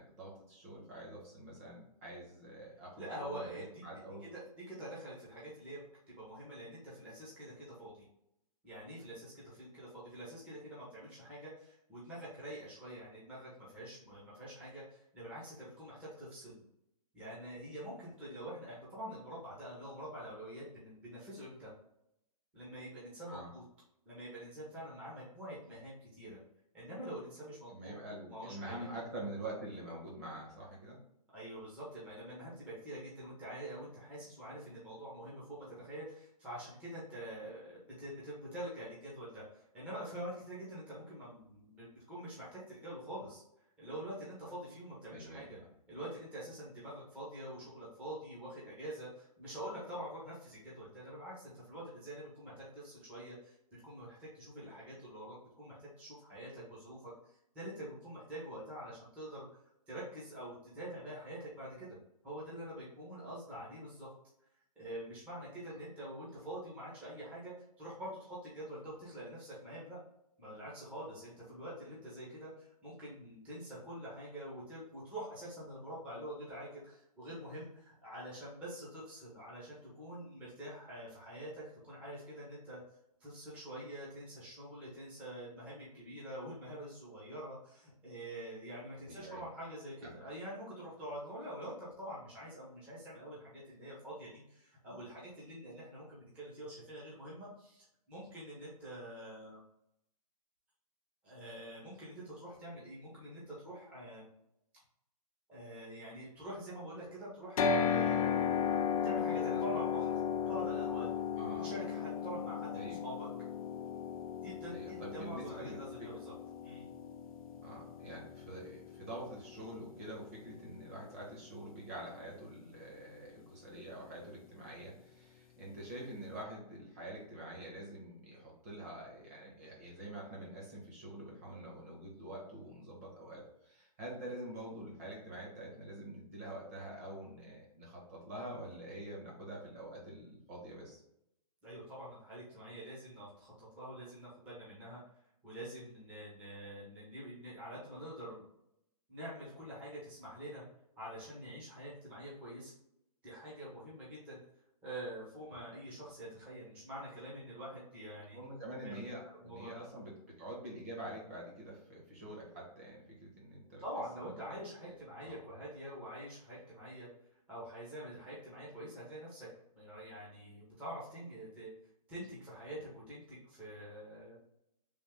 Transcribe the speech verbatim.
ضغطة الشغل فعايز أفصل مثلًا، عايز آخد لأ هو آآ دي دي كده دي كده دخلت في الحاجات اللي هي ممكن تبقى مهمة، لإن أنت في الأساس كده، كده فاضي. يعني إيه في الأساس كده ف كده فاضي؟ في الأساس كده، كده ما بتعملش حاجة ودماغك رايقة شوية، يعني دماغك ما فيهاش م ما فيهاش حاجة، ده بالعكس أنت بتكون محتاج تفصل. يعني هي ممكن ت لو إحنا إحنا طبعًا المربع ده اللي هو مربع الأولويات بن بننفذه إمتى؟ لمّا يبقى الإنسان آه. مضغوط، لمّا يبقى الإنسان فعلًا معاه مجموعة مهام كتيرة، إنما لو الإنسان مش لمّا مضغوط يبقى ال وما هوش المهام رايق أكتر من الوقت اللي موجود معاه، صح كده؟ أيوه بالضبط، لمّا لمّا المهام تبقى كتيرة جدًا وأنت عا وأنت حاسس وعارف إن الموضوع مهم فوق ما تتخيل، فعشان كده أنت بت بت بتلجأ للجدول ده، إنما في أوقات كتيرة جدًا أنت ممكن ما ب بتكون مش محتاج تلجأ له خالص، اللي هو الوقت اللي أنت فاضي فيه وما بتعملش أيوه، أيوه حاجة، فاهمك. الوقت اللي أنت أساسًا دماغك فاضية وشغلك فاضي واخد أجازة، مش هاقول لك طبعًا روح نفذ الجدول ده، ده بالعكس أنت في الوقت اللي زي ده بتكون محتاج تفصل شوية، بتكون محتاج تشوف الحاجات اللي وراك، بتكون محتاج تشوف حياتك وظروفك، ده اللي أنت بتكون محتاجه وقتها علشان تقدر تركّز أو تتابع بقى حياتك بعد كده، هو ده اللي أنا بيكون قصدي عليه بالضبط، آآ مش معنى كده إن أنت وأنت فاضي ومعاكش أي حاجة تروح برضه تحط الجدول ده وتخلق لنفسك مهام، لأ، بل بالعكس خالص، أنت في الوقت اللي أنت زي كده ممكن تنسى كل حاجة وت وتروح أساسًا للمربع اللي هو غير عاجل وغير مهم، علشان بس تفصل، علشان تكون مرتاح في حياتك، تكون عارف كده إن أنت تفصل شوية، تنسى الشغل، تنسى المهام الكبيرة والمهام الصغيرة. آآ يعني ما تنساش أيوه، طبعًا أيوه، حاجة زي كده، فاهمك. يعني ممكن تروح تقعد ولو لو أنت طبعًا مش عايز أو مش عايز تعمل أوي الحاجات اللي هي الفاضية دي، أو الحاجات اللي إن اللي إحنا ممكن بنتكلم فيها وشايفينها غير مهمة، ممكن إن أنت آآ ممكن إن أنت تروح تعمل إيه، ممكن إن أنت تروح آآ يعني تروح زي ما باقول لك كده تروح تعمل حاجة تانية، تقعد على البحر، تقعد على القهوة، آه. تشارك حد، تقعد مع حد من أيوه. صحابك. دي ده أيوه، دي طيب ده معظم الحاجات بالنسبة اللي قصدي فيها لفك بالضبط. إمم. آه، يعني في في ضغطة الشغل وكده، وفكرة إن الواحد ساعات الشغل بييجي على حياته ال الأسرية أو حياته الاجتماعية، أنت شايف إن الواحد الحياة الاجتماعية لازم يحط لها يعني ي زي ما إحنا بنقسّم في الشغل بنحاول ن نوجد له وقته ونضبّط أوقاته، هل ده لازم برضه الحياة الاجتماعية بتاعتنا لازم ندّي لها وقتها أو ن نخطّط لها والّا هي بناخدها في الأوقات الفاضية بس؟ أيوه طبعًا الحياة الاجتماعية لازم نخطط لها ولازم ناخد بالنا منها، ولازم ن ن ن ن ن على قد ما نقدر نعمل كل حاجة تسمح لنا علشان نعيش حياة اجتماعية كويسة، دي حاجة مهمة جدًا آآ فوق ما أي شخص يتخيل، مش معنى كلامي إن الواحد يعني أظن كمان إن ما هي يعملش إن الموضوع هي ده. أصلًا بت بتعود بالإيجاب عليك بعد كده في في شغلك حتى، يعني فكرة إن أنت طبعًا بتحس لو إن أنت عايش حياة اجتماعية ك آه. هادية وعايش حياة اجتماعية أو حياة زي ما حياة اجتماعية كويسة، هتلاقي نفسك يعني بتعرف تنج ت تنتج في حياتك وتنتج في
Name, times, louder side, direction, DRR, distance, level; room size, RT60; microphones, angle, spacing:
voice 1, 0.0-4.3 23.3-23.5 27.7-31.0 45.1-45.7 89.0-89.4 90.0-90.1 111.4-111.7 112.7-113.0 114.7-116.1 117.6-141.0 158.3-163.8 164.5-164.6 164.9-165.0 165.2-165.4, right 1 dB, 25° right, -3 dB, 1.1 m, -46 dB
voice 2, 3.0-3.8 4.3-5.9 6.2-8.0 8.6-16.6 17.1-21.7 22.5-23.6 24.0-26.4 26.7-28.9 31.3-43.4 43.8-45.6 45.9-53.5 53.8-57.1 57.5-59.5 59.9-61.9 62.2-64.1 64.8-67.5 67.8-70.0 70.4-82.8 83.2-99.6 101.2-104.3 105.5-108.3 109.0-110.2 110.5-111.1 111.6-113.3 114.4-116.3 116.6-116.8 141.6-145.0 145.4-148.4 149.1-150.6 151.0-152.7 153.2-154.4 154.8-158.4 158.8-158.9 159.4-159.7 163.8-167.1 167.5-169.5 169.7-171.7 172.1-174.4, right 1 dB, 5° right, -8 dB, 0.6 m, -46 dB
sound 1, 107.6-121.7, left 7 dB, 60° left, 0.4 m, -36 dB
3.5 x 2.9 x 3.4 m, 0.79 s
hypercardioid pair, 170°, 20 cm